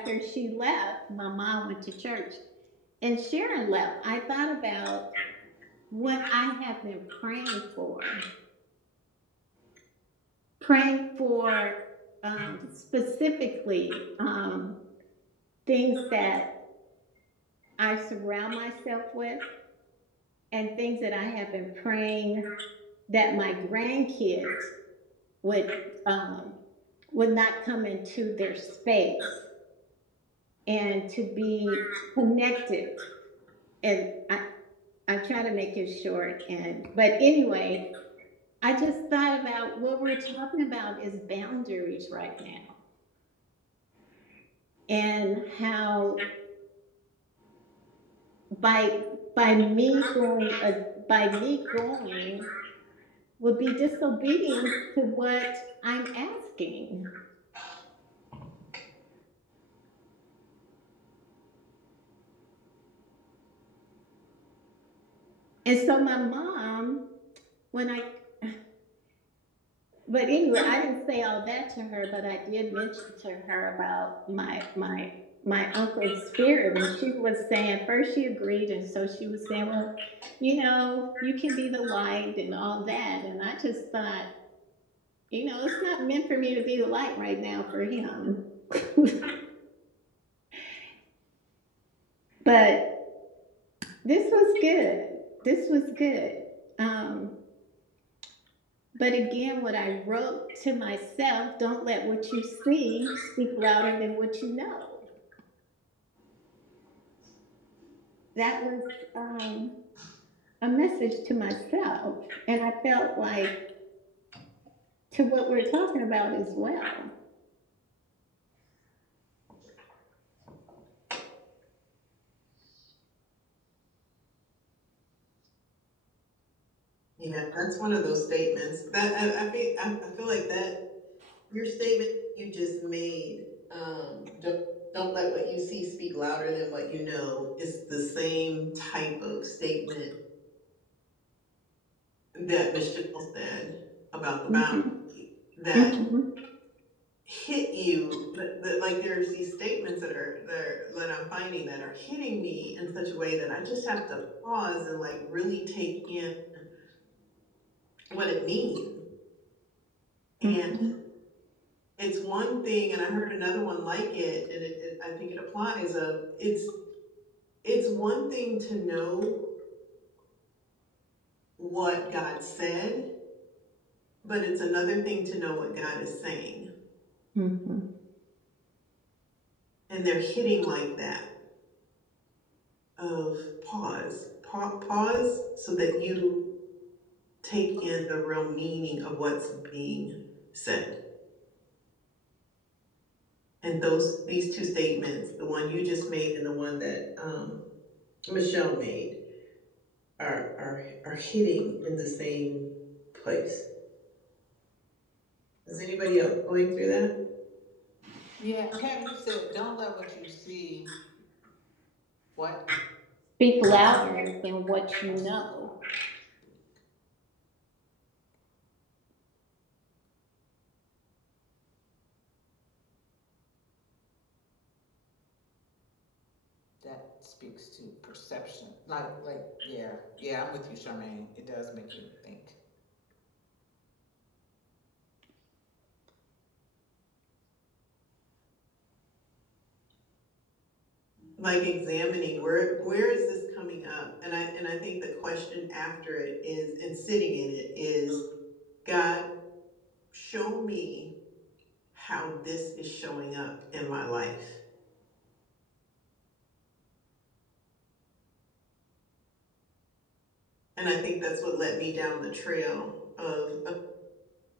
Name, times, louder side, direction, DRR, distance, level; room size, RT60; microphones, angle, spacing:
voice 1, 0.0-2.2 3.0-5.0 5.9-8.2 10.6-11.7 12.2-12.6 12.9-14.7 15.7-16.4 17.8-19.4 20.5-22.5 23.1-24.5 25.4-25.6 26.1-26.5 27.1-29.2 30.7-31.8 32.2-32.9 33.8-34.4 35.1-37.8 38.6-42.6 44.9-46.2 48.6-49.0 49.4-50.8 51.1-52.5 53.4-54.7 55.0-55.4 55.8-57.0 65.7-67.0 67.7-68.0 68.4-68.6 70.1-72.9 73.2-75.1 75.4-76.1 76.4-79.9 80.4-84.3 85.3-88.4 88.7-89.1 90.5-90.9 92.5-92.8 94.0-95.2 95.4-96.3 96.8-97.3 99.0-105.0 108.4-108.8 109.1-109.7 110.6-112.1 112.5-113.5 115.1-116.9 131.2-131.3 144.5-144.8 145.7-146.2 160.4-160.6 160.8-161.0 177.4-177.9 208.0-208.4 213.4-215.7, right 2 dB, 30° right, 4 dB, 0.6 m, -27 dB
voice 2, 31.7-32.0 33.0-33.1 40.0-40.2 44.3-44.4 46.2-46.3 49.9-50.1 50.4-50.6 51.7-51.8 52.1-52.7 54.2-54.8 57.5-57.8 58.7-58.8 70.5-70.7 72.7-73.1 76.0-76.5 76.7-76.9 79.4-79.6 80.0-80.1 81.2-81.6 81.8-81.9 82.9-83.0 85.6-85.8 89.2-89.3 102.3-102.4 103.0-103.3 103.6-103.9 107.2-107.4 107.8-107.9 108.3-108.5 109.4-109.5 110.0-110.2 113.4-113.5 114.3-114.4 116.8-116.9 121.1-121.2 127.2-130.7 131.5-132.1 132.3-133.4 133.7-134.5 134.9-140.1 142.3-143.7 144.1-144.7 145.1-145.2 145.6-145.9 147.3-156.6 158.1-159.0 160.4-160.9 162.0-166.7 167.6-169.3 171.6-173.1 174.2-176.7 179.9-181.2 183.0-186.5 187.4-190.1 190.5-190.8 193.6-197.6 198.2-199.1 200.2-202.6 203.1-203.6 205.7-207.1 210.9-211.0 212.7-212.8 213.6-214.0 214.9-215.0 215.8-216.2 241.2-248.2 248.8-249.3 250.1-251.1 252.0-254.6 260.8-263.7, equal, 10° right, -3 dB, 2.9 m, -31 dB
voice 3, 208.4-210.9 212.4-212.6 215.1-215.7 226.8-232.4, left 2 dB, 45° left, 3 dB, 1.4 m, -38 dB
15.5 x 6.6 x 2.5 m, 1.1 s
head